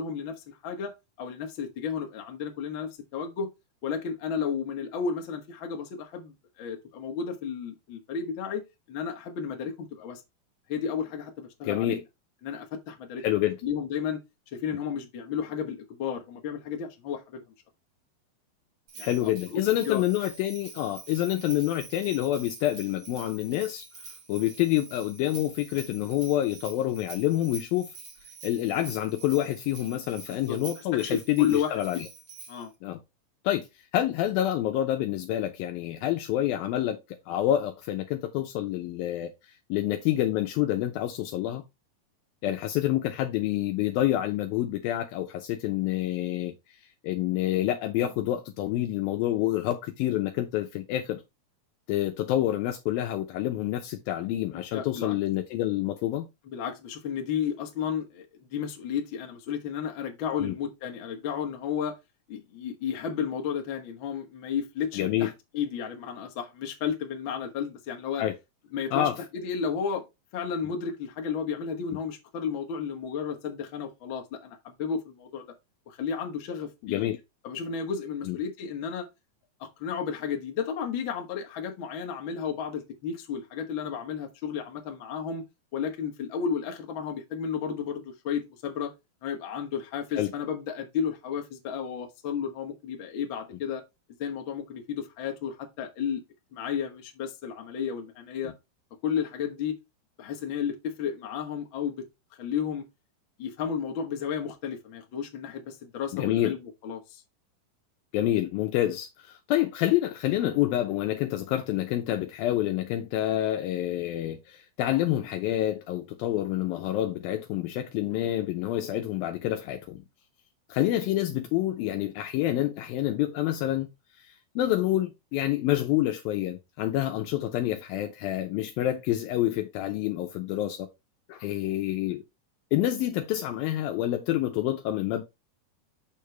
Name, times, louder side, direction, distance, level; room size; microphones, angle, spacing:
voice 1, 0.0-3.5 3.8-8.6 8.9-10.2 10.7-12.0 12.4-13.2 13.6-14.2 14.5-17.4 19.0-19.1 19.5-20.0 30.3-30.6 30.9-32.0 32.5-32.7 54.5-55.2 56.5-62.0 62.3-68.2 68.7-70.0 70.3-75.4 75.9-77.0 77.4-79.1 79.6-85.4 85.7-88.9 89.2-93.8 94.2-96.2 96.5-98.5 99.0-99.8 100.2-101.9 102.4-102.8 103.4-107.2, left 7 dB, 55° left, 1.4 m, -33 dB
voice 2, 11.6-12.0 13.2-13.6 19.0-23.8 24.3-27.9 28.4-32.1 32.8-33.0 33.4-33.7 33.9-37.0 37.3-41.6 42.4-46.5 47.0-51.2 51.9-56.3 60.4-60.5 65.0-65.3 68.2-68.3 68.9-69.1 76.8-77.2 78.3-78.4 90.1-90.3 106.1-106.6 108.1-120.0 120.7-123.9 124.2-130.9 131.3-132.2 132.7-135.2, left 13 dB, 80° left, 2.5 m, -27 dB
Bell, 18.9-32.7, right 4 dB, 40° right, 2.6 m, -46 dB
6.9 x 5.5 x 3.3 m
omnidirectional pair, 4.4 m